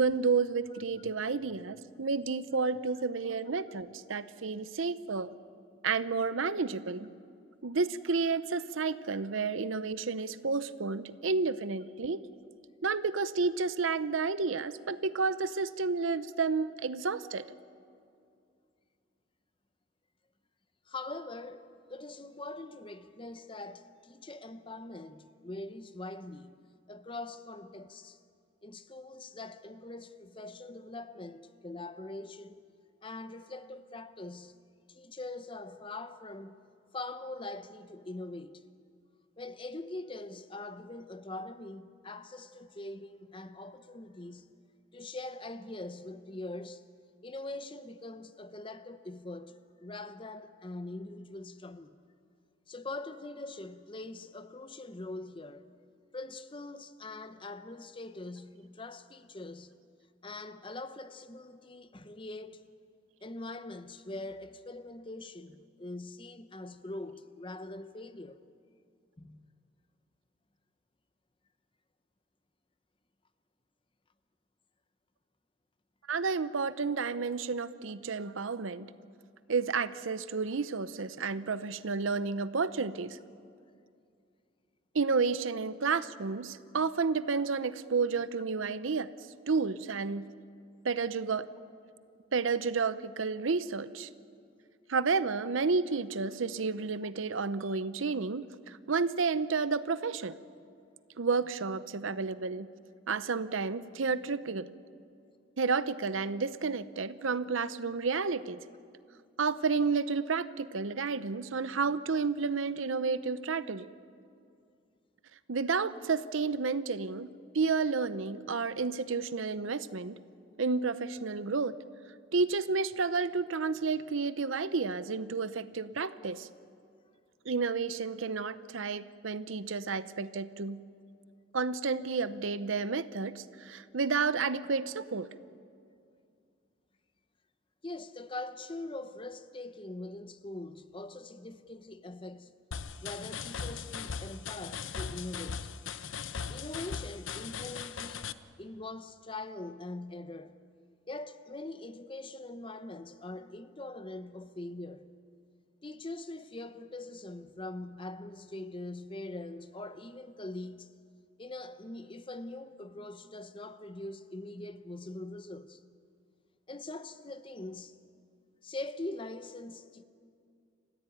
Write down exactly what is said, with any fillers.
Even those with creative ideas may default to familiar methods that feel safer and more manageable. This creates a cycle where innovation is postponed indefinitely, not because teachers lack the ideas, but because the system leaves them exhausted. However, it is important to recognize that teacher empowerment varies widely across contexts. In schools that encourage professional development, collaboration, and reflective practice, teachers are far from far more likely to innovate. When educators are given autonomy, access to training, and opportunities to share ideas with peers, innovation becomes a collective effort rather than an individual struggle. Supportive leadership plays a crucial role here. Principals and administrators who trust teachers and allow flexibility create environments where experimentation is seen as growth rather than failure. Another important dimension of teacher empowerment is access to resources and professional learning opportunities. Innovation in classrooms often depends on exposure to new ideas, tools, and pedagogical pedagogical research. However, many teachers receive limited ongoing training once they enter the profession. Workshops, if available, are sometimes theatrical, theoretical and disconnected from classroom realities, offering little practical guidance on how to implement innovative strategies. Without sustained mentoring, peer learning, or institutional investment in professional growth, teachers may struggle to translate creative ideas into effective practice. Innovation cannot thrive when teachers are expected to constantly update their methods without adequate support. Yes, the culture of risk taking within schools also significantly affects whether teachers feel empowered to innovate. Innovation inherently involves trial and error, yet, many education environments are intolerant of failure. Teachers may fear criticism from administrators, parents, or even colleagues in a, if a new approach does not produce immediate visible results. In such settings, safety lies in st-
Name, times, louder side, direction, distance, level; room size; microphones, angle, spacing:
voice 1, 0.0-5.3 5.8-7.1 7.6-12.2 12.8-17.5 76.1-78.9 79.5-83.2 84.9-89.1 89.5-90.3 90.8-91.5 92.3-94.1 94.9-100.4 101.2-102.7 103.1-104.7 105.6-108.6 109.4-113.9 115.5-117.3 117.5-120.2 120.6-121.7 122.3-126.5 127.5-130.8 131.5-135.3, right 4 dB, 80° right, 0.7 m, -31 dB
voice 2, 20.9-26.6 26.9-28.2 28.6-32.6 33.0-34.5 34.9-36.5 36.9-38.6 39.4-44.5 44.9-46.8 47.2-52.0 52.7-55.7 56.1-59.7 60.2-62.7 63.2-68.4 69.2-69.4 137.8-142.5 143.0-145.7 146.5-148.3 148.6-150.5 151.1-155.1 155.8-160.9 161.4-165.8 166.7-168.0 168.6-170.0, left 2 dB, 25° left, 0.8 m, -43 dB
sound 1, 142.7-148.3, left 6 dB, 75° left, 0.7 m, -39 dB
28.5 x 15.0 x 9.3 m
head